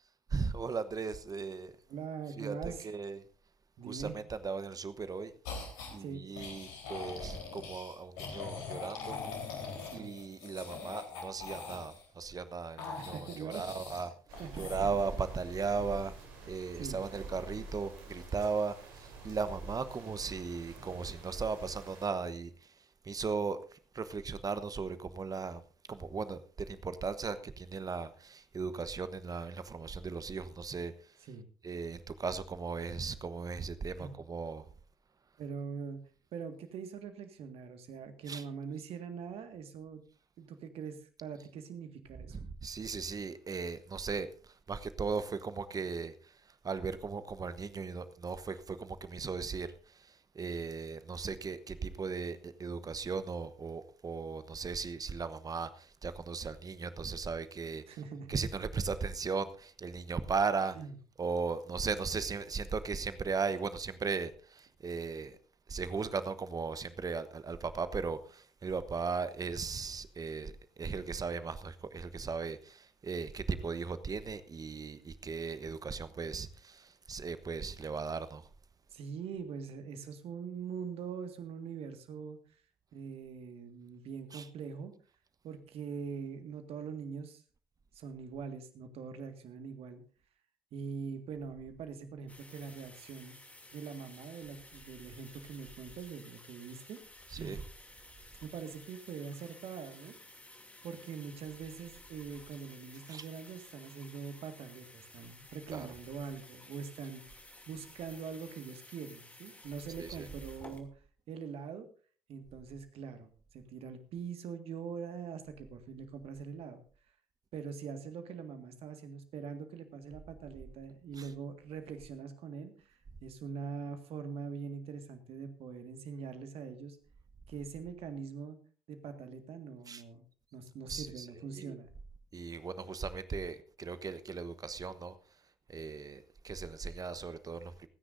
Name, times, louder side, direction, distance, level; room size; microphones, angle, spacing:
voice 1, 0.3-1.7 2.4-3.2 3.8-9.2 9.6-14.1 14.5-16.1 16.5-25.6 25.9-31.3 31.6-34.6 38.2-38.5 42.3-58.0 58.3-60.8 61.2-65.4 65.7-78.5 84.3-84.5 97.3-97.6 103.1-103.2 105.7-105.9 110.0-110.3 121.1-121.3 129.9-130.0 130.9-131.8 132.3-135.2 135.7-137.9, right 5 dB, 30° right, 1.1 m, -37 dB
voice 2, 1.9-2.9 3.8-4.1 6.0-6.2 9.9-10.1 13.0-13.6 14.4-14.9 16.7-17.0 31.3-31.5 34.0-34.1 35.4-36.0 36.3-40.0 40.4-42.5 57.9-58.4 60.8-60.9 78.9-82.4 82.9-84.9 85.4-87.4 87.9-90.0 90.7-93.4 93.7-97.0 97.4-97.6 98.4-100.2 100.8-110.9 111.3-111.9 112.3-116.8 117.5-127.0 127.5-128.6 128.9-130.3 130.5-131.9, right 6 dB, 60° right, 1.9 m, -43 dB
sound 1, 5.4-6.0 6.4-12.0 12.8-14.1 14.3-14.8, left 5 dB, 75° left, 3.9 m, -42 dB
sound 2, 14.3-22.1, right 3 dB, 80° right, 3.4 m, -47 dB
sound 3, 92.3-110.8, left 1 dB, 15° left, 2.8 m, -55 dB
28.5 x 9.8 x 2.7 m
hypercardioid pair, 55°, 11 cm